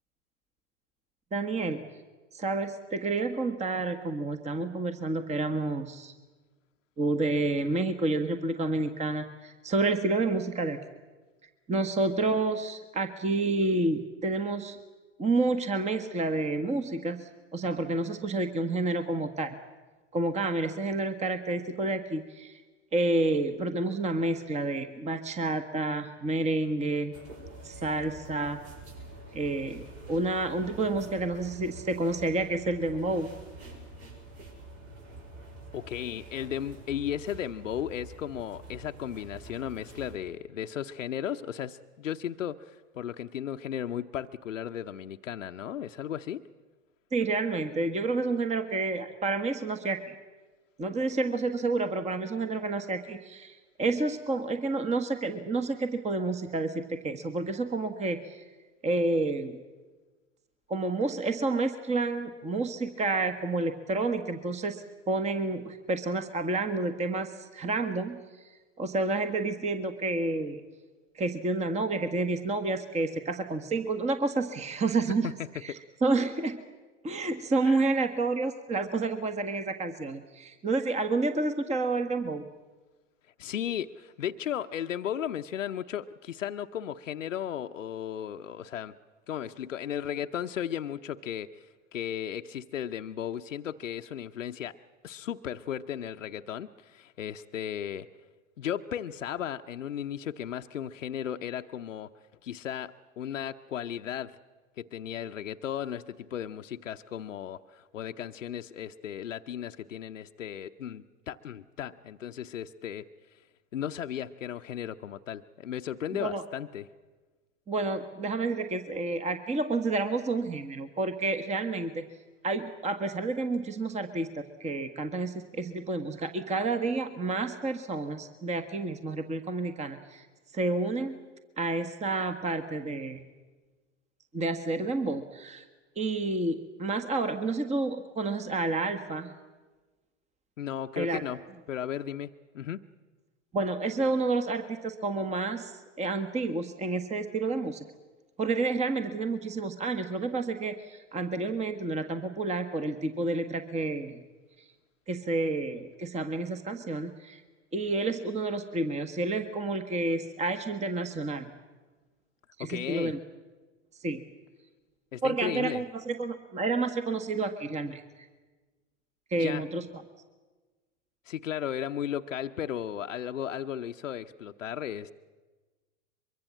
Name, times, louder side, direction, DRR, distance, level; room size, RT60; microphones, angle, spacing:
voice 1, 1.3-1.8 2.3-6.1 7.0-10.8 11.7-14.8 15.2-19.6 20.1-22.6 22.9-27.2 27.6-28.6 29.3-33.3 47.1-50.1 50.8-58.4 58.8-59.6 60.7-68.2 68.8-70.6 71.1-75.3 75.6-75.7 76.0-76.6 77.0-82.4 116.1-116.4 117.7-122.0 122.4-124.3 124.6-130.3 130.5-131.2 131.6-133.2 134.3-135.6 136.0-139.3 141.0-141.2 143.5-145.7 146.0-147.8 148.4-154.2 155.1-157.4 157.7-161.5 162.6-163.2 164.0-164.2 165.2-168.3 169.3-169.9, right 3 dB, 15° right, 10 dB, 1.4 m, -29 dB
sound 1, 27.1-40.2, right 2 dB, 55° right, 7.5 m, -47 dB
voice 2, 35.7-46.5 75.2-75.3 75.7-75.8 77.6-77.9 83.4-88.9 89.3-94.7 95.0-98.1 98.6-102.1 102.4-104.4 104.8-113.1 113.7-116.9 140.6-141.4 141.7-142.3 142.5-142.8 162.6-163.2 165.1-165.8 169.4-169.7 171.3-175.1, left 10 dB, 80° left, 7 dB, 0.8 m, -35 dB
23.5 x 23.0 x 7.4 m, 1.3 s
hypercardioid pair, 95°, 38 cm